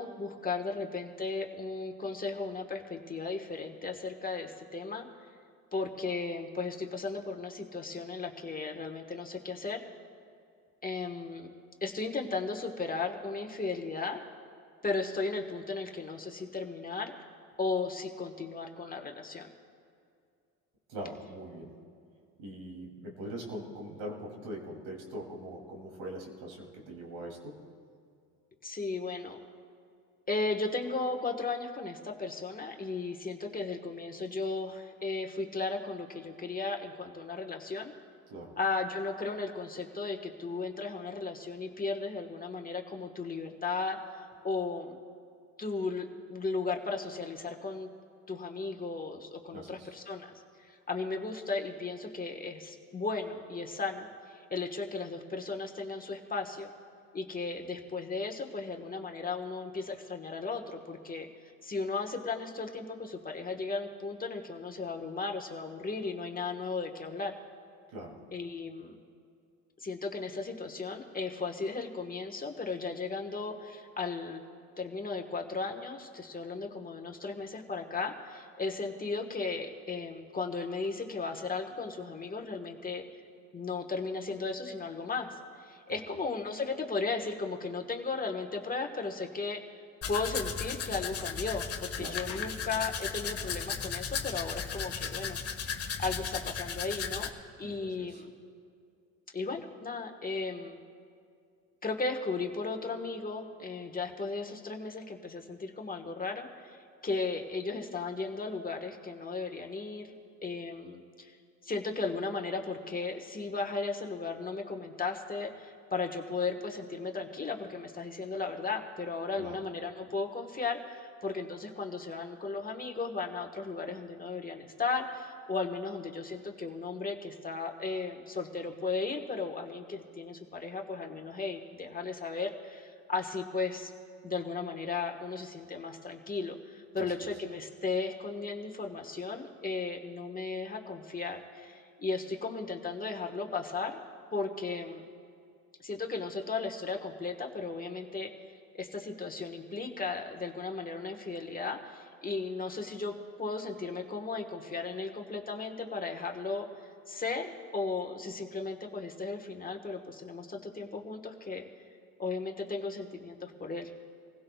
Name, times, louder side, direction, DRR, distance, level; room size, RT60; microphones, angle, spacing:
voice 1, 0.0-5.1 5.7-9.8 10.8-11.5 11.8-14.2 14.8-17.3 17.6-19.5 28.6-29.4 30.3-37.9 38.6-45.0 45.6-47.9 48.3-50.3 50.6-56.7 57.1-61.3 61.6-67.3 68.3-69.0 69.8-74.4 74.8-83.0 83.5-89.6 90.1-97.3 97.6-98.3 99.3-100.8 101.8-111.4 111.6-133.9 134.2-144.0 144.3-145.0 145.8-161.6 162.2-163.9, left 4 dB, 25° left, 3 dB, 1.4 m, -36 dB
voice 2, 20.9-21.7 22.4-27.6 38.3-38.6 49.5-49.9 67.9-68.2 85.9-86.0 92.0-92.2 97.6-98.2 119.4-119.6 137.0-137.3, right 1 dB, 80° right, 0 dB, 3.0 m, -42 dB
Domestic sounds home sounds, 90.0-97.3, left 6 dB, 40° left, 1.5 m, -36 dB
26.5 x 16.0 x 2.4 m, 2.3 s
supercardioid pair, 85°, 37 cm